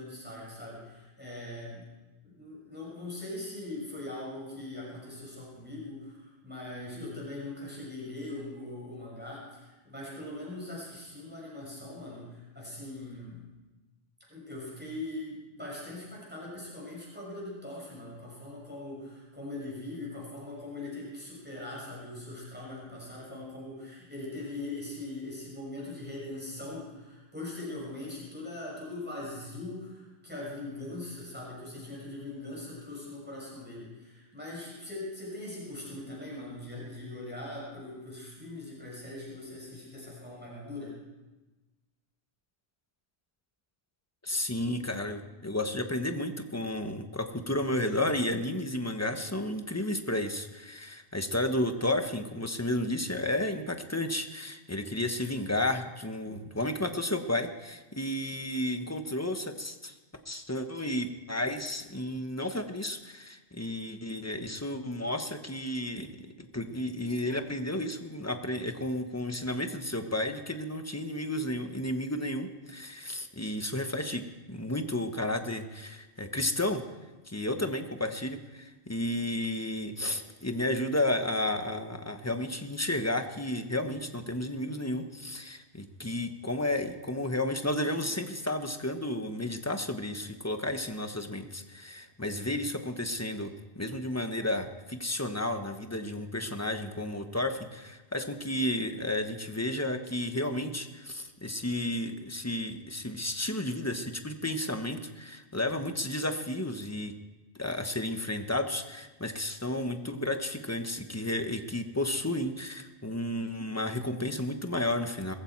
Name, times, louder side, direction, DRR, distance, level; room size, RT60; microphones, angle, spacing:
voice 1, 0.0-1.8 2.2-13.4 14.3-40.9, left 2 dB, 10° right, -5 dB, 6.2 m, -41 dB
voice 2, 44.2-59.9 60.3-76.8 77.3-107.1 107.6-115.3, left 1 dB, 15° left, 6 dB, 1.1 m, -32 dB
21.0 x 15.0 x 4.7 m, 1.1 s
omnidirectional pair, 1.1 m